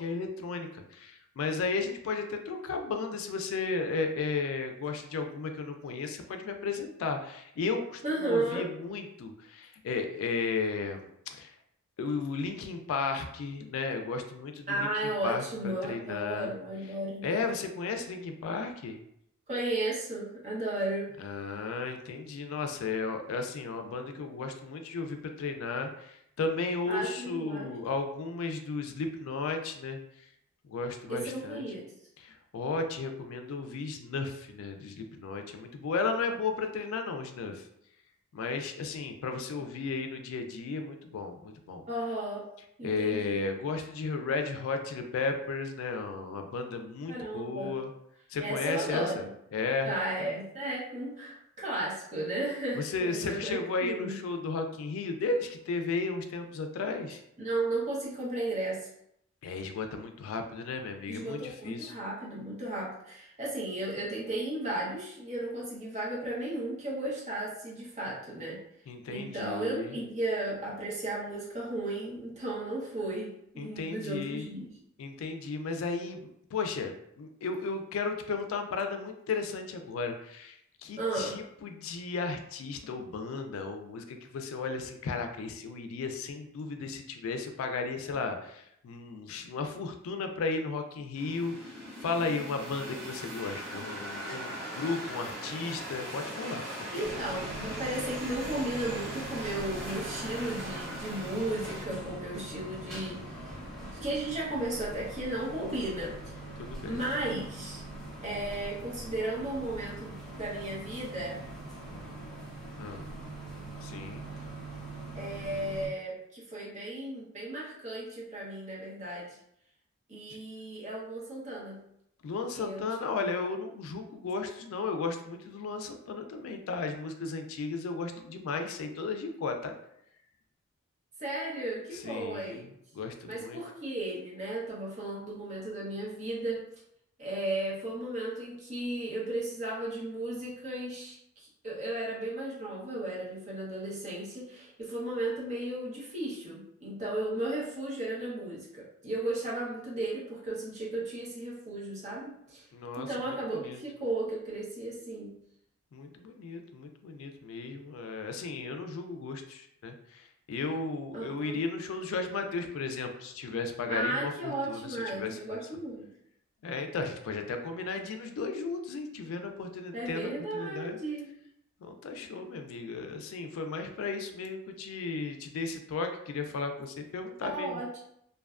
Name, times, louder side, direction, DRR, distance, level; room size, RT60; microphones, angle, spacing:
voice 1, 0.0-11.5 12.0-16.5 17.2-19.0 21.2-30.0 30.7-31.6 32.2-37.6 38.3-41.8 42.8-47.9 48.3-49.2 49.5-49.9 52.8-57.2 59.4-61.9 68.9-69.9 73.6-74.5 75.0-91.5 92.0-96.6 97.0-97.1 106.6-107.0 112.8-113.1 113.8-114.2 122.2-129.7 132.0-132.7 132.9-133.6 152.7-153.8 155.9-165.6 166.6-171.0 171.8-177.8, left 4 dB, 75° left, 6 dB, 0.3 m, -34 dB
voice 2, 8.0-8.7 14.7-17.3 19.5-21.1 26.9-27.7 31.1-31.8 41.9-42.5 42.8-43.5 47.1-47.8 48.4-49.3 49.8-54.2 57.4-58.9 61.1-68.6 69.1-74.8 81.0-81.4 96.9-103.2 103.8-106.1 106.8-107.8 108.2-111.4 115.1-119.3 120.1-121.8 122.5-123.2 131.2-132.7 133.2-136.6 137.2-152.6 153.0-155.3 161.1-161.6 163.9-166.1 169.9-171.3 177.5-178.0, right 1 dB, 35° right, -5 dB, 0.8 m, -35 dB
sound 1, 91.1-101.8, right 1 dB, 90° right, 1.3 m, -40 dB
sound 2, 97.0-115.9, right 2 dB, ahead, 0.5 m, -43 dB
2.6 x 2.2 x 2.3 m, 0.75 s
head